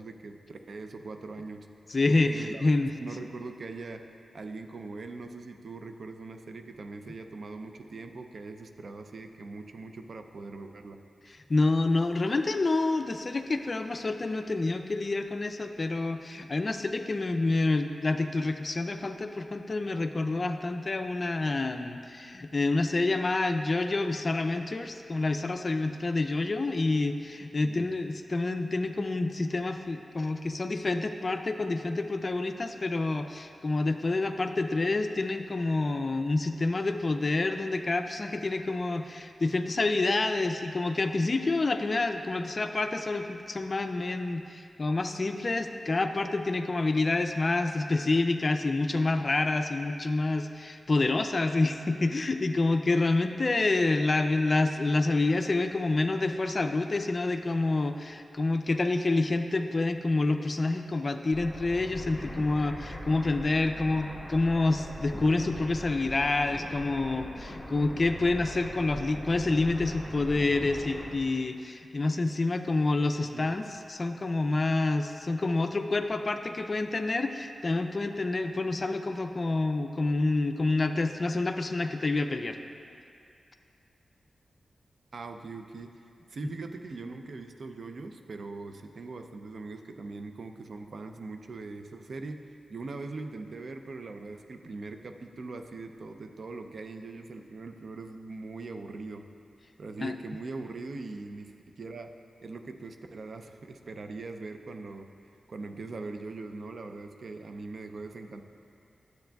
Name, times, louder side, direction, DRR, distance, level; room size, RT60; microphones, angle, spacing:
voice 1, 0.0-1.7 2.1-4.0 4.3-11.0 27.6-27.9 73.2-73.5 85.1-86.0 86.3-92.4 92.7-99.2 99.8-102.1 102.4-105.1 105.5-108.4, right 3 dB, 70° right, 6 dB, 0.4 m, -41 dB
voice 2, 1.9-2.9 11.5-82.6 100.0-100.1, left 2 dB, 45° left, 7 dB, 0.4 m, -28 dB
sound 1, 61.3-71.2, left 1 dB, ahead, 1.3 m, -41 dB
10.5 x 7.8 x 2.3 m, 2.5 s
cardioid pair, 60°, 0 cm